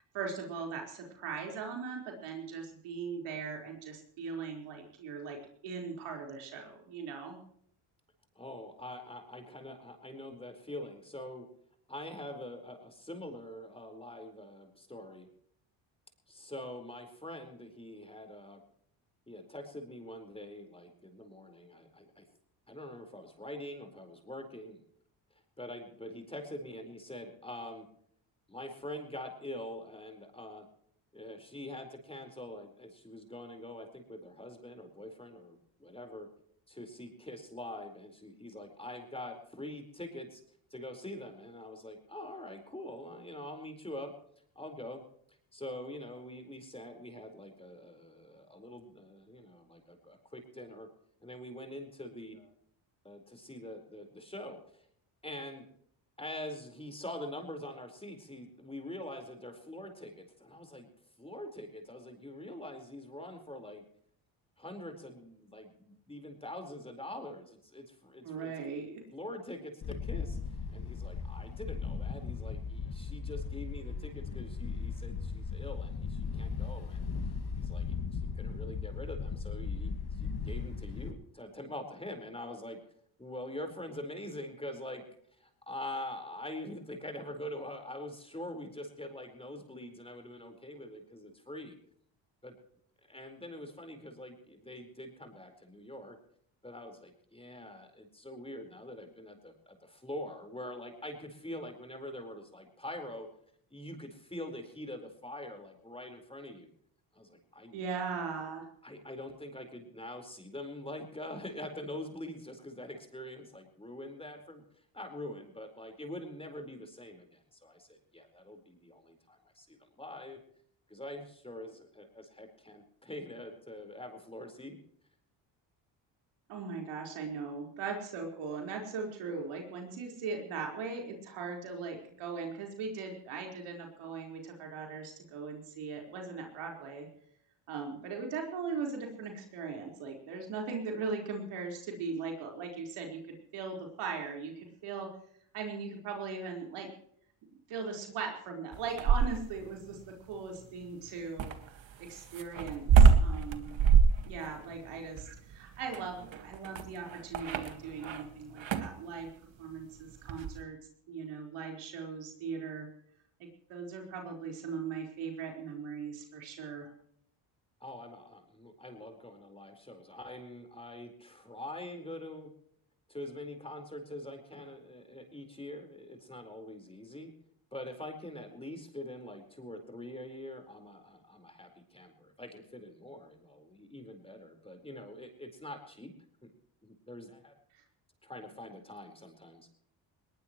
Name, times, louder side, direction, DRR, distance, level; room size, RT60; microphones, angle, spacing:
voice 1, 0.1-7.4 68.2-69.0 107.7-108.7 126.5-137.1 137.7-145.1 145.5-146.9 147.5-151.5 152.0-153.7 154.2-159.3 159.6-160.8 161.1-162.9 163.4-166.9 187.7-187.8, right 5 dB, 80° right, 2 dB, 4.6 m, -39 dB
voice 2, 8.4-11.5 11.9-15.3 16.3-18.6 19.3-22.2 22.7-24.8 25.6-27.8 28.5-30.6 31.1-36.3 36.7-40.4 40.7-44.1 44.5-45.0 45.5-50.9 51.2-52.5 53.0-54.8 55.2-55.6 56.2-60.9 61.2-63.8 64.6-68.5 69.1-70.4 70.7-77.1 77.5-82.8 83.2-85.0 85.4-91.7 92.4-92.6 93.1-96.2 96.6-103.3 103.7-106.7 107.1-107.8 108.8-114.6 114.9-120.4 120.9-124.8 167.8-172.5 173.1-177.3 177.7-186.1 186.4-186.5 186.8-187.5 188.2-189.7, left 1 dB, 10° left, 5 dB, 4.4 m, -44 dB
Wind, 69.8-81.1, left 5 dB, 50° left, 2.1 m, -37 dB
sound 1, 148.7-149.6 151.4-158.2 158.6-159.0 160.3-160.6, right 5 dB, 65° right, 1.8 m, -25 dB
20.5 x 19.0 x 3.1 m, 0.66 s
supercardioid pair, 75°, 49 cm